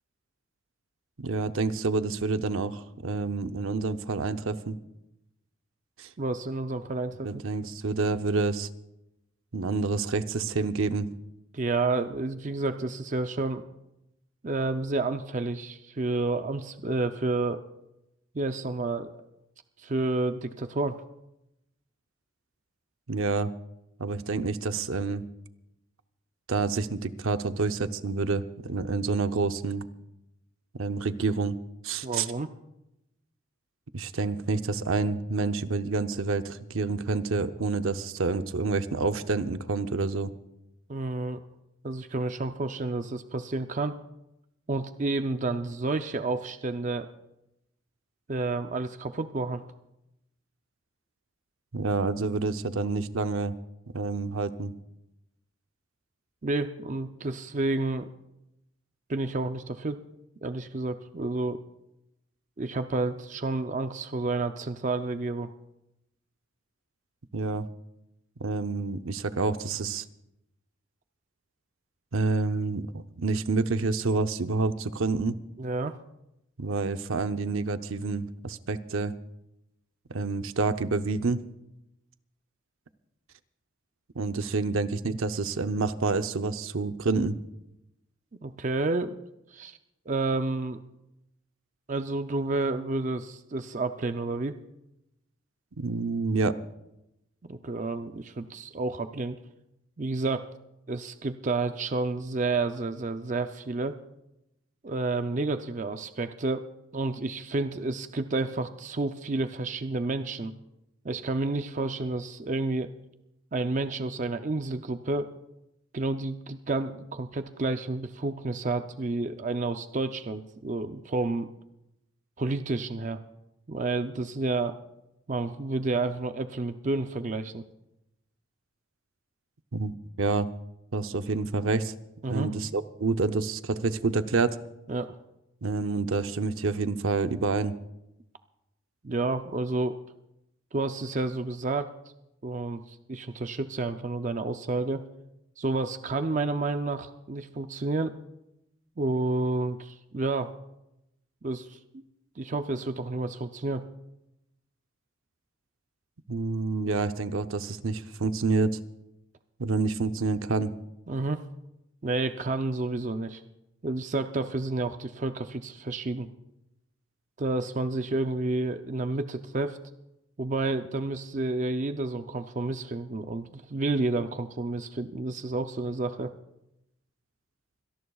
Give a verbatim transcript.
Ja, denkst du aber, das würde dann auch ähm, in unserem Fall eintreffen? Was in unserem Fall Oder eintreffen? denkst du, da würde es ein anderes Rechtssystem geben? Ja, wie gesagt, das ist ja schon ähm, sehr anfällig für Amts, äh, für, wie heißt es nochmal, für Diktatoren. Ja, aber ich denke nicht, dass ähm, da sich ein Diktator durchsetzen würde in, in so einer großen ähm, Regierung. Warum? Ich denke nicht, dass ein Mensch über die ganze Welt regieren könnte, ohne dass es da irgend zu irgendwelchen Aufständen kommt oder so. Mm, Also ich kann mir schon vorstellen, dass das passieren kann und eben dann solche Aufstände ähm, alles kaputt machen. Ja, also würde es ja dann nicht lange ähm, halten. Nee, und deswegen bin ich auch nicht dafür, ehrlich gesagt. Also ich habe halt schon Angst vor so einer Zentralregierung. Ja, ähm, ich sag auch, dass es ähm, nicht möglich ist, sowas überhaupt zu gründen, Ja, weil vor allem die negativen Aspekte ähm, stark überwiegen. Und deswegen denke ich nicht, dass es ähm, machbar ist, sowas zu gründen. okay. Ähm, also du wär, würdest es ablehnen, oder wie? Mm, ja, Okay, ähm, ich würde es auch ablehnen. Wie gesagt, es gibt da halt schon sehr, sehr, sehr, sehr viele ähm, negative Aspekte. Und ich finde, es gibt einfach zu viele verschiedene Menschen. Ich kann mir nicht vorstellen, dass irgendwie ein Mensch aus einer Inselgruppe genau die gan- komplett gleichen Befugnisse hat wie einer aus Deutschland, so vom politischen her. Weil das sind ja, man würde ja einfach nur Äpfel mit Birnen vergleichen. ja, da hast du auf jeden Fall recht. Ähm, das Mhm. ist auch gut, das ist gerade richtig gut erklärt. Ja. Ähm, und da stimme ich dir auf jeden Fall überein. Ja, also du hast es ja so gesagt und ich unterstütze einfach nur deine Aussage. Sowas kann meiner Meinung nach nicht funktionieren. Und ja, das, ich hoffe, es wird auch niemals funktionieren. Mm, ja, ich denke auch, dass es nicht funktioniert oder nicht funktionieren kann. Mhm. Nee, kann sowieso nicht. Also ich sag, dafür sind ja auch die Völker viel zu verschieden. Dass man sich irgendwie in der Mitte trifft. Wobei, dann müsste ja jeder so einen Kompromiss finden und will jeder einen Kompromiss finden. Das ist auch so eine Sache.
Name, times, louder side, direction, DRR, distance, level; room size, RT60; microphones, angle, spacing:
voice 1, 1.2-4.8 6.0-6.1 7.2-8.7 9.5-11.1 23.1-23.5 24.0-25.2 26.5-29.8 30.7-31.6 31.8-32.3 33.9-40.3 51.7-53.5 53.9-54.7 67.3-67.7 68.4-70.0 72.1-75.4 76.6-79.1 80.1-81.5 84.1-87.4 95.8-96.6 129.7-130.5 130.9-132.0 132.3-134.6 135.6-137.7 156.3-158.8 159.6-160.7, right 3 dB, 75° right, 10 dB, 0.7 m, -28 dB
voice 2, 6.2-7.4 11.5-13.6 14.4-17.6 18.3-19.3 19.8-21.0 32.0-32.5 40.9-41.4 41.8-44.0 44.7-47.1 48.3-49.6 56.4-58.1 59.1-60.0 60.4-61.6 62.6-65.5 75.6-76.0 88.4-89.1 89.5-89.8 90.1-90.8 91.9-94.6 97.4-99.4 100.0-100.5 100.9-104.0 104.8-106.6 106.9-110.5 111.0-112.9 113.5-115.3 115.9-121.5 122.4-123.2 123.7-124.8 125.3-127.6 132.2-132.5 134.9-135.1 139.0-140.0 140.7-141.9 142.4-145.0 145.6-148.2 149.0-150.5 151.4-151.8 152.4-153.8 161.1-161.4 162.0-163.4 163.8-166.3 167.4-169.8 170.4-176.3, right 2 dB, 35° right, 8 dB, 0.5 m, -30 dB
25.5 x 18.0 x 2.4 m, 0.86 s
head